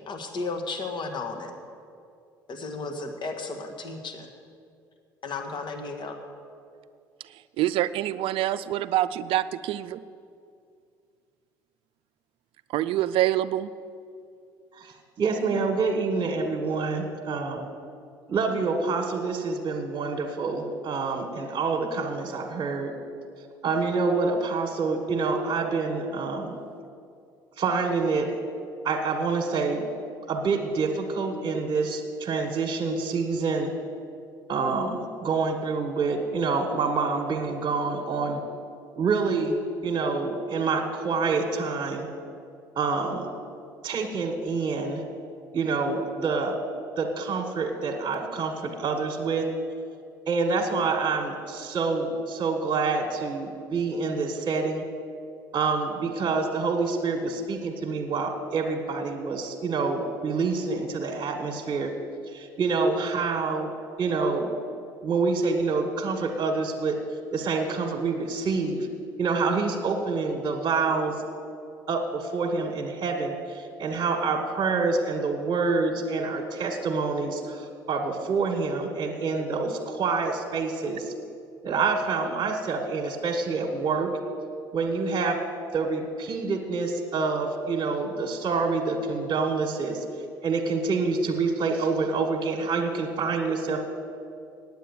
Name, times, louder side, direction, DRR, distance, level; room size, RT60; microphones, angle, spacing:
voice 1, 0.1-1.5 2.5-4.1 5.2-6.1, left 3 dB, 45° left, 5 dB, 1.7 m, -34 dB
voice 2, 7.3-10.0 12.7-13.7, right 13 dB, 60° right, 15 dB, 0.4 m, -26 dB
voice 3, 14.7-17.7 18.3-22.9 23.6-26.6 27.6-28.3 28.8-29.9 30.3-33.7 34.5-38.4 39.0-39.6 39.8-42.1 42.7-43.3 43.8-45.0 45.5-46.5 47.0-49.4 50.2-54.8 55.5-61.9 62.3-63.7 64.0-64.5 65.0-67.0 67.3-68.9 69.2-71.2 71.9-81.1 81.6-84.1 84.7-85.4 85.7-90.0 90.4-93.9, right 4 dB, 40° right, 3 dB, 1.6 m, -27 dB
9.1 x 8.6 x 8.4 m, 2.4 s
hypercardioid pair, 55°, 11 cm